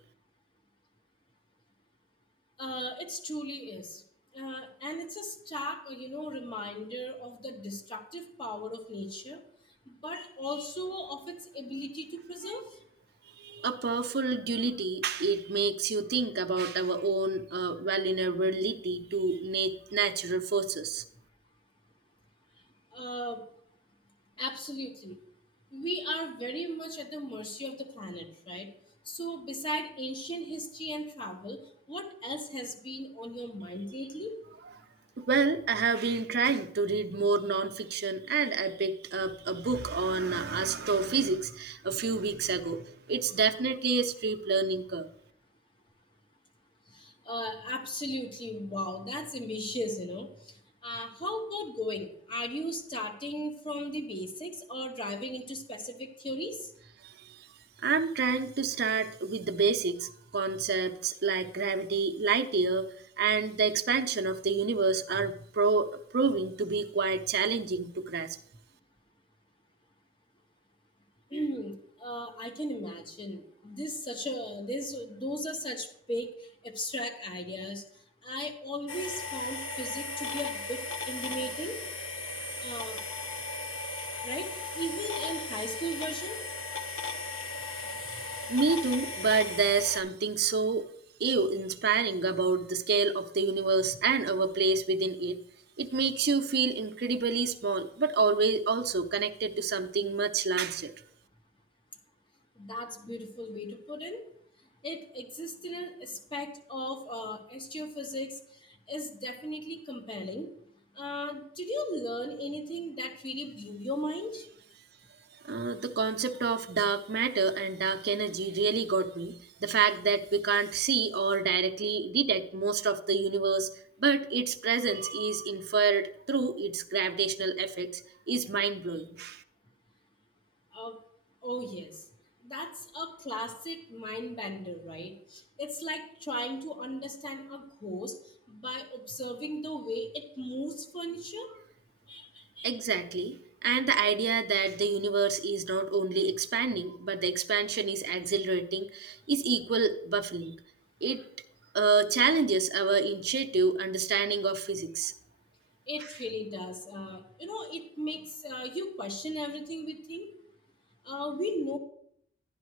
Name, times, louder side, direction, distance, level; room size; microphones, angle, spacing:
voice 1, 2.6-4.0 4.3-9.4 10.0-12.7 22.9-23.4 24.4-25.2 25.7-28.7 29.0-31.6 31.9-34.4 46.9-50.5 50.8-56.7 71.3-76.3 76.6-77.8 78.2-81.8 82.6-83.0 84.2-86.4 102.6-104.2 104.8-108.3 108.9-110.5 111.0-114.4 130.7-131.0 131.4-132.0 132.4-138.2 138.5-141.5 142.1-142.8 155.9-160.2 161.0-161.8, equal, 25° left, 1.1 m, -37 dB
voice 2, 13.4-21.0 35.2-45.1 57.0-57.4 57.8-62.9 63.2-68.3 88.5-90.8 91.2-95.4 95.8-100.9 115.4-123.7 124.0-128.0 128.3-129.4 142.6-150.5 151.0-151.3 151.7-155.1, right 4 dB, 55° right, 0.6 m, -28 dB
sound 1, 78.9-90.0, left 3 dB, 80° left, 1.3 m, -37 dB
11.5 x 10.5 x 3.1 m
head